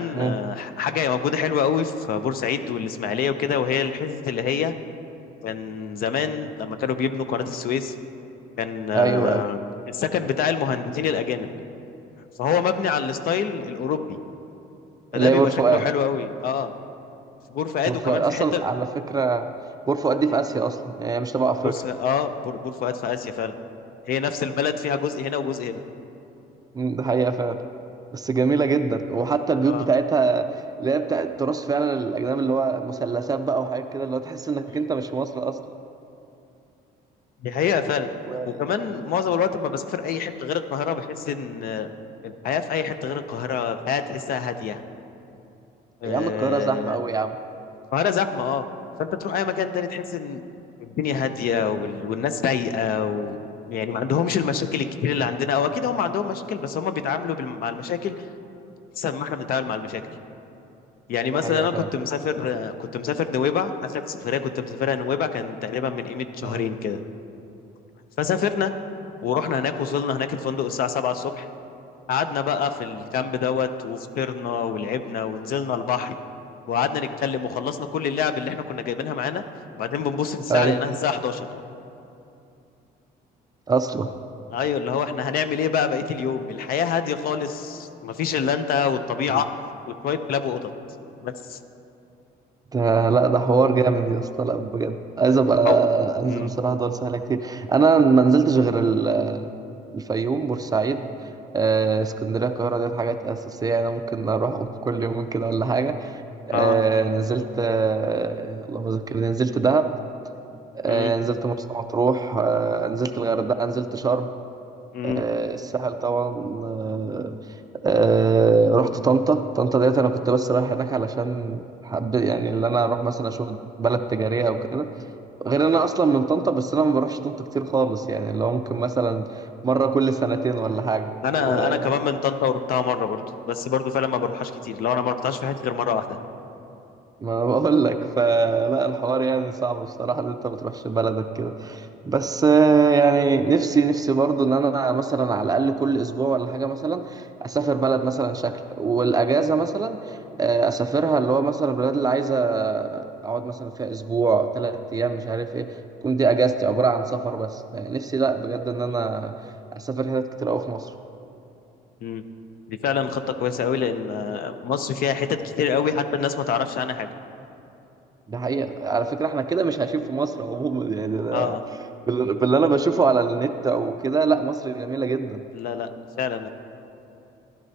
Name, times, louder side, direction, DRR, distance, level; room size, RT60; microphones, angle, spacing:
voice 1, 0.0-4.7 5.4-7.9 8.6-9.6 9.9-11.5 12.4-14.2 15.1-16.7 17.5-18.6 20.2-20.4 21.6-23.5 24.1-25.8 29.7-29.9 34.7-34.9 37.4-41.9 42.2-44.8 46.0-47.0 47.9-48.6 49.0-50.4 50.8-53.4 53.7-58.2 59.0-60.0 61.1-67.0 68.2-68.7 69.2-71.5 72.1-76.1 76.7-79.4 79.8-81.6 84.5-89.5 89.9-90.7 91.2-91.6 95.6-95.8 96.2-96.5 106.5-106.8 110.9-111.1 114.9-115.2 131.2-136.2 159.0-159.1 162.0-162.2 162.7-167.1 171.3-171.6 175.5-175.9 176.2-176.5, left 7 dB, 60° left, 10 dB, 0.6 m, -26 dB
voice 2, 8.9-9.4 15.1-15.8 17.9-19.5 19.9-21.7 26.7-27.6 28.1-30.5 30.8-35.6 38.3-38.6 46.0-47.4 61.3-61.9 66.4-66.7 80.5-80.8 83.7-84.1 89.3-89.4 92.7-99.5 99.9-101.1 101.5-106.2 106.5-110.0 110.7-114.3 115.0-117.4 117.8-124.9 125.4-131.1 131.4-132.0 137.2-155.7 156.0-159.3 159.7-160.9 168.3-171.6 172.1-175.4, right 4 dB, 20° right, 9 dB, 0.4 m, -23 dB
12.5 x 11.5 x 2.7 m, 2.7 s
cardioid pair, 110°, 17 cm